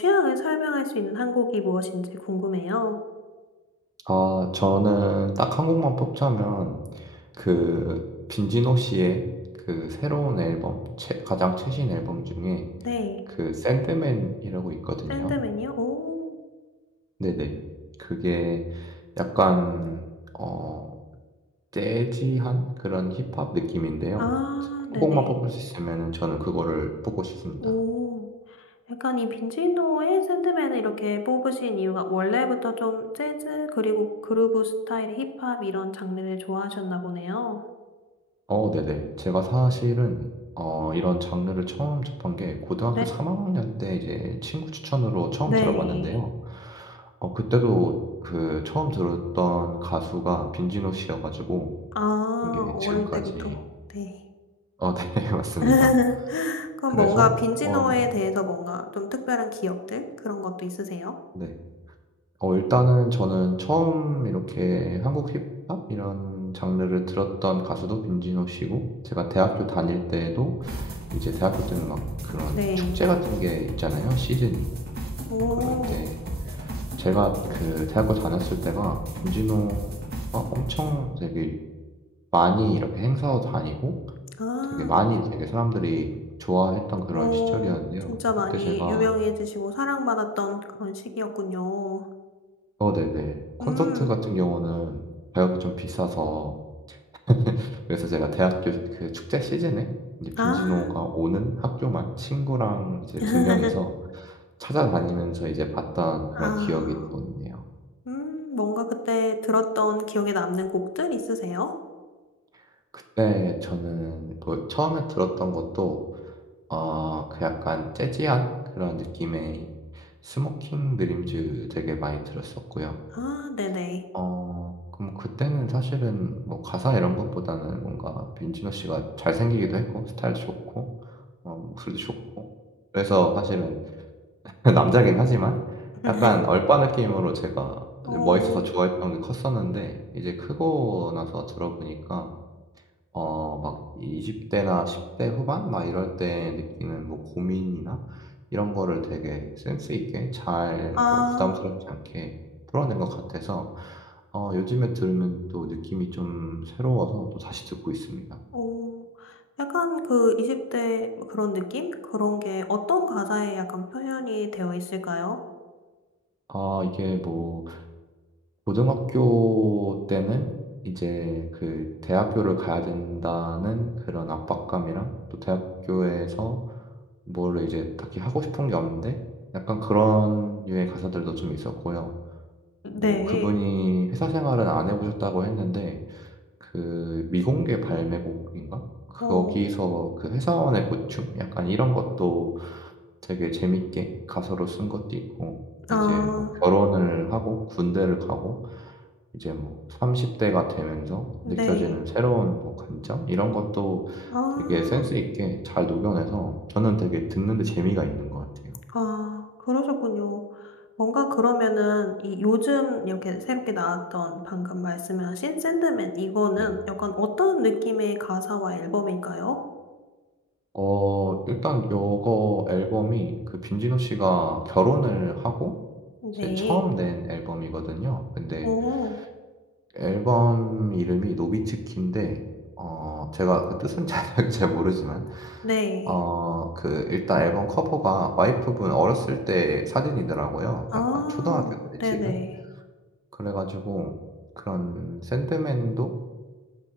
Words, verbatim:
취향을 설명할 수 있는 한 곡이 무엇인지 궁금해요. 아 저는 딱 한 곡만 뽑자면 그 빈지노 씨의 그 새로운 앨범 최 가장 최신 앨범 중에 네. 그 샌드맨이라고 있거든요. 샌드맨이요? 오. 네네. 그게 약간 어 재즈한 그런 힙합 느낌인데요. 아 한 곡만 네네. 뽑을 수 있으면은 저는 그거를 뽑고 싶습니다. 오. 약간 이 빈지노의 샌드맨을 이렇게 뽑으신 이유가 원래부터 좀 재즈 그리고 그루브 스타일의 힙합 이런 장르를 좋아하셨나 보네요. 어 네네. 제가 사실은 어 이런 장르를 처음 접한 게 고등학교 네. 삼 학년 때 이제 친구 추천으로 처음 네. 들어봤는데요. 어 그때도 그 처음 들었던 가수가 빈지노 씨여 가지고 이게 아 어릴 때부터. 지금까지 네. 어 네 맞습니다. 그럼 뭔가 그래서 빈지노에 어 대해서 뭔가 좀 특별한 기억들 그런 것도 있으세요? 네. 어 일단은 저는 처음 이렇게 한국 힙합 이런 장르를 들었던 가수도 빈지노 씨고 제가 대학교 다닐 때에도 이제 대학교 때는 막 그런 축제 네. 같은 게 있잖아요, 시즌이. 그럴 때 오. 제가 그 대학교 다녔을 때가 빈지노가 엄청 되게 많이 이렇게 행사도 다니고 되게 아. 많이 되게 사람들이 좋아했던 그런 어 시절이었는데요. 진짜 그때 많이 제가 유명해지시고 사랑받았던 그런 시기였군요. 어 네네. 콘서트 음. 같은 경우는 가격이 좀 비싸서 그래서 제가 대학교 그 축제 시즌에 이제 빈지노가 아. 오는 학교만 친구랑 이제 두 명이서 찾아다니면서 이제 봤던 그런 기억이 아. 또 있네요. 음 뭔가 그때 들었던 기억에 남는 곡들 있으세요? 그때 저는 뭐 처음에 들었던 것도 어 그 약간 재즈한 그런 느낌의 스모킹 드림즈 되게 많이 들었었고요. 아 네네. 어 그럼 그때는 사실은 뭐 가사 이런 것보다는 뭔가 빈지노 씨가 잘생기기도 했고 스타일도 좋고 어 목소리도 좋고 그래서 사실은 남자긴 하지만 약간 얼빠 느낌으로 제가 이제 멋있어서 어. 좋아했던 게 컸었는데 이제 크고 나서 들어보니까 어 막 이십 대나 십 대 후반 막 이럴 때 느끼는 뭐 고민이나 이런 거를 되게 센스 있게 잘 뭐 아. 부담스럽지 않게 풀어낸 것 같아서 어 요즘에 들으면 또 느낌이 좀 새로워서 또 다시 듣고 있습니다. 어 약간 그 이십 대 그런 느낌? 그런 게 어떤 가사에 약간 표현이 되어 있을까요? 아 이게 뭐 고등학교 때는 이제 그 대학교를 가야 된다는 그런 압박감이랑 또 대학교에서 뭐를 이제 딱히 하고 싶은 게 없는데 약간 그런 류의 가사들도 좀 있었고요. 뭐 네. 그분이 회사 생활은 안 해 보셨다고 했는데 그 미공개 발매곡인가? 어. 거기서 그 회사원의 고충 약간 이런 것도 되게 재밌게 가사로 쓴 것도 있고 이제 뭐 아. 결혼을 하고 군대를 가고 이제 뭐 삼십 대가 되면서 네. 느껴지는 새로운 뭐 관점 이런 것도 되게 아. 센스 있게 잘 녹여내서 저는 되게 듣는데 재미가 있는 것 같아요. 아 그러셨군요. 뭔가 그러면은 이 요즘 이렇게 새롭게 나왔던 방금 말씀하신 샌드맨 네. 이거는 약간 어떤 느낌의 가사와 앨범인가요? 어 일단 요거 앨범이 그 빈지노 씨가 결혼을 하고 이제 네. 처음 낸 앨범이거든요. 근데 어. 앨범 이름이 노비츠키인데 어 제가 그 뜻은 자세하게 잘 모르지만 네. 어 그 일단 앨범 커버가 와이프분 어렸을 때 사진이더라고요. 약간 초등학교 아 때 찍은. 네네. 그래 가지고 그런 샌드맨도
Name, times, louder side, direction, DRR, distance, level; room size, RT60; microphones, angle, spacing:
voice 1, 0.0-3.0 12.8-13.2 15.1-16.3 24.2-25.3 27.6-28.3 28.9-37.6 42.9-43.0 45.5-46.1 52.0-53.6 53.9-54.1 55.6-61.2 72.5-73.0 75.3-76.0 84.4-84.9 87.1-92.0 93.6-94.1 100.4-100.9 103.2-103.7 106.4-107.1 108.1-111.7 123.1-124.0 136.0-136.3 138.1-138.7 151.0-151.6 158.5-165.4 182.8-183.5 189.2-189.5 195.9-196.6 201.4-202.0 204.3-205.1 208.9-210.4 211.0-219.6 226.2-226.8 228.6-229.2 235.6-236.1 240.9-241.7 242.0-242.5, left 3 dB, 60° left, 9 dB, 0.6 m, -26 dB
voice 2, 4.1-8.0 8.3-9.3 9.7-12.7 13.4-15.4 17.2-17.6 18.0-20.1 20.4-20.9 21.7-24.2 24.9-27.6 38.5-40.3 40.6-48.0 48.2-51.7 52.4-53.6 54.8-55.9 56.9-57.3 57.6-58.1 61.3-61.5 62.4-72.7 72.9-74.6 75.6-76.2 76.5-79.9 80.3-81.6 82.3-83.9 84.7-88.1 88.5-89.1 92.8-95.1 95.3-96.6 96.9-97.0 97.3-99.9 100.2-103.9 104.2-107.6 112.9-116.0 116.7-118.5 118.8-119.7 120.0-123.0 124.1-124.7 125.0-130.9 131.4-132.4 132.9-133.8 134.6-142.3 143.1-152.3 152.7-158.2 166.5-167.8 168.7-170.5 170.8-176.6 177.3-179.2 179.5-182.1 183.0-186.3 186.6-188.9 189.1-192.9 193.3-195.6 195.9-198.9 199.4-199.7 200.0-208.8 216.6-216.7 220.7-225.8 226.4-228.7 229.9-232.4 232.8-235.7 236.1-241.6 242.1-242.4 243.3-244.1 244.6-246.1, right 1 dB, 15° right, 7 dB, 0.5 m, -26 dB
sound 1, 70.6-80.9, right 1 dB, 45° right, 1.0 m, -33 dB
6.1 x 5.7 x 5.2 m, 1.3 s
head